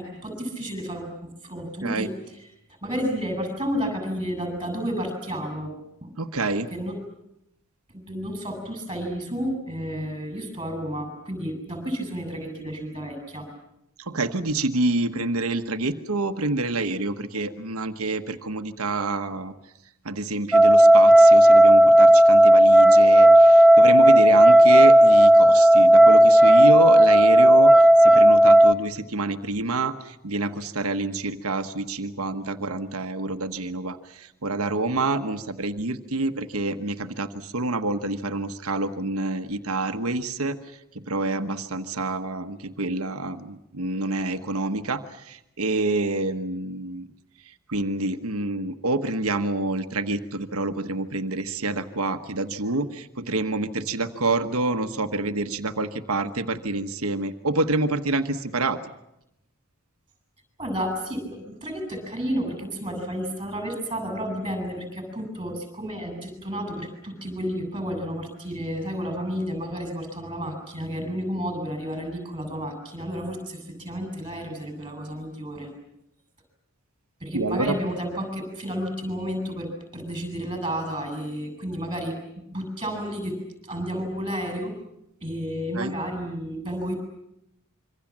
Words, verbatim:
è un po' difficile fare un confronto, Ok. quindi magari ti direi partiamo da capire da, da dove partiamo, Ok. perché non, non so, tu stai su, eh, io sto a Roma, quindi da qui ci sono i traghetti da Civitavecchia. Ok, tu dici di prendere il traghetto o prendere l'aereo? Perché mm, anche per comodità, ad esempio, dello spazio, se dobbiamo portarci tante valigie, dovremmo vedere anche i costi. Da quello che so io, l'aereo, se prenotato due settimane prima, viene a costare all'incirca sui cinquanta quaranta euro da Genova. Ora da Roma non saprei dirti perché mi è capitato solo una volta di fare uno scalo con eh, Ita Airways, che però è abbastanza, anche quella non è economica, e mm, quindi mm, o prendiamo il traghetto che però lo potremo prendere sia da qua che da giù, potremmo metterci d'accordo, non so, per vederci da qualche parte e partire insieme, o potremmo partire anche separati. Guarda, sì, il traghetto è carino perché insomma ti fai questa traversata, però dipende perché appunto siccome è gettonato per tutti quelli che poi vogliono partire, sai, con la famiglia e magari si portano la macchina, che è l'unico modo per arrivare lì con la tua macchina, allora forse effettivamente l'aereo sarebbe la cosa migliore, perché Sì, magari allora abbiamo tempo anche fino all'ultimo momento per, per decidere la data e quindi magari buttiamo lì che andiamo con l'aereo e ok? magari vengo io.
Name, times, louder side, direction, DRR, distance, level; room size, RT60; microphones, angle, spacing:
voice 1, 0.0-2.1 2.8-5.7 6.0-6.1 6.7-7.0 7.9-13.5 60.6-75.7 77.2-84.8 85.2-87.0, equal, 25° right, 6 dB, 7.4 m, -31 dB
voice 2, 6.2-6.7 14.0-19.5 20.0-27.7 28.0-40.6 40.9-47.1 47.4-58.8 77.3-77.8 85.7-85.9, right 2 dB, 75° right, 8 dB, 1.2 m, -27 dB
sound 1, 20.5-28.7, right 1 dB, 5° right, 1.2 m, -13 dB
26.5 x 24.0 x 7.5 m, 0.84 s
head